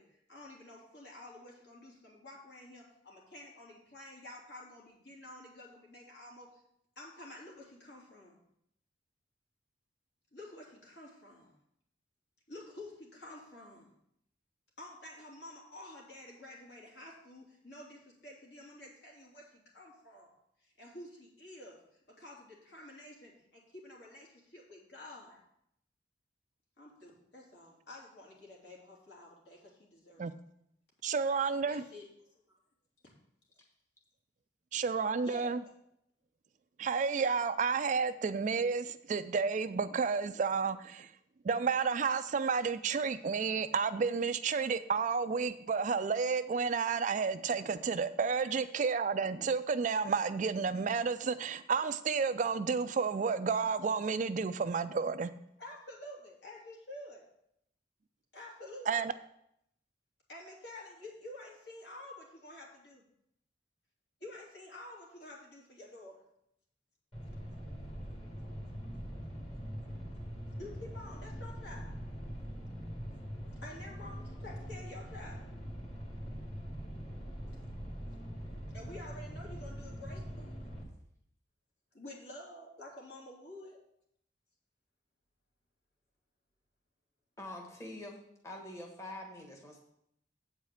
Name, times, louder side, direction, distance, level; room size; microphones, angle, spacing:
voice 1, 0.0-6.6 7.0-8.4 10.3-11.5 12.5-13.9 14.8-20.3 20.8-21.8 22.1-25.4 26.8-30.3 31.7-32.3 35.2-35.5 48.4-48.7 55.6-57.3 58.3-59.0 60.3-63.0 64.2-66.2 70.6-72.0 73.6-75.5 77.5-77.6 78.7-80.5 81.9-83.8, left 1 dB, 65° left, 3.0 m, -50 dB
voice 2, 31.0-31.8 34.7-35.6 36.8-41.1 41.4-55.3 58.9-59.1, right 5 dB, 40° right, 0.3 m, -31 dB
sound 1, 67.1-80.8, equal, 35° left, 2.0 m, -43 dB
voice 3, 87.4-88.2 88.4-89.8, left 1 dB, 15° left, 1.2 m, -45 dB
8.1 x 4.9 x 6.9 m
head